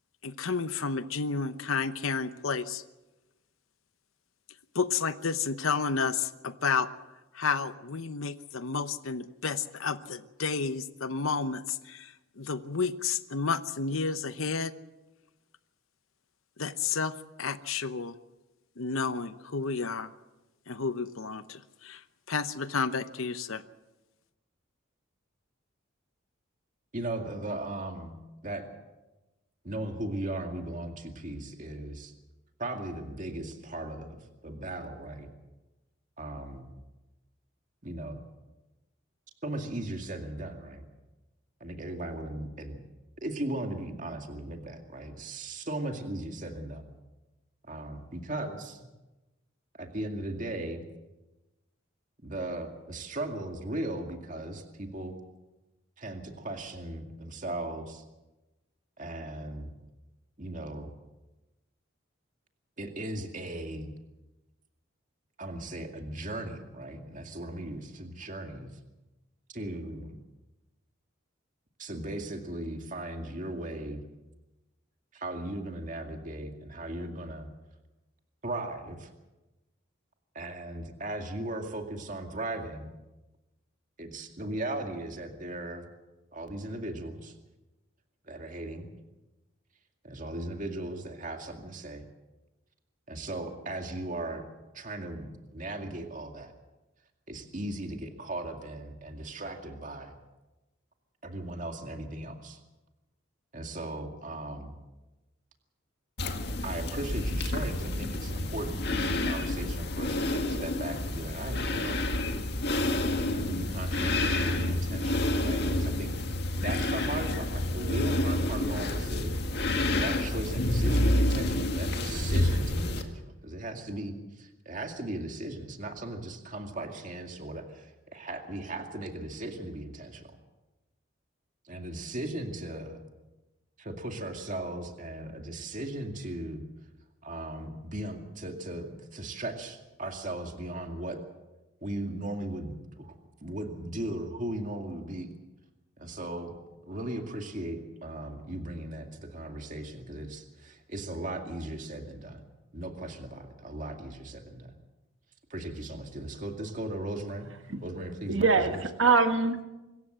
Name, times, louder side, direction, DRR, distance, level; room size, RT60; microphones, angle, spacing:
voice 1, 0.2-2.8 4.7-6.9 7.3-14.7 16.6-18.1 18.8-20.1 20.7-22.0 22.3-23.6, left 5 dB, 80° left, 13 dB, 0.9 m, -31 dB
voice 2, 26.9-28.1 28.4-28.7 29.6-32.1 32.6-35.3 36.2-36.7 37.8-38.2 39.4-40.9 41.6-42.8 43.2-46.9 47.6-48.9 49.7-50.9 52.2-55.1 56.0-58.0 59.0-59.7 60.4-60.9 62.8-63.9 65.4-68.7 69.5-70.2 71.8-74.1 75.1-77.5 78.4-79.1 80.3-82.9 84.0-85.9 86.3-87.3 88.2-88.9 90.0-92.0 93.1-94.4 94.7-96.5 97.3-100.2 101.2-102.6 103.5-104.7 106.6-112.0 113.2-119.3 119.9-130.4 131.6-133.0 133.8-136.6 137.2-141.2 141.8-143.2 143.4-145.3 146.0-146.6 146.8-152.4 152.7-154.8 155.5-157.5 157.8-158.8, right 1 dB, 40° right, 4 dB, 2.2 m, -37 dB
sound 1, 106.2-123.0, left 1 dB, 50° left, 2.0 m, -29 dB
voice 3, 158.3-159.6, right 4 dB, 65° right, 8 dB, 1.6 m, -23 dB
25.0 x 14.5 x 7.5 m, 1.1 s
head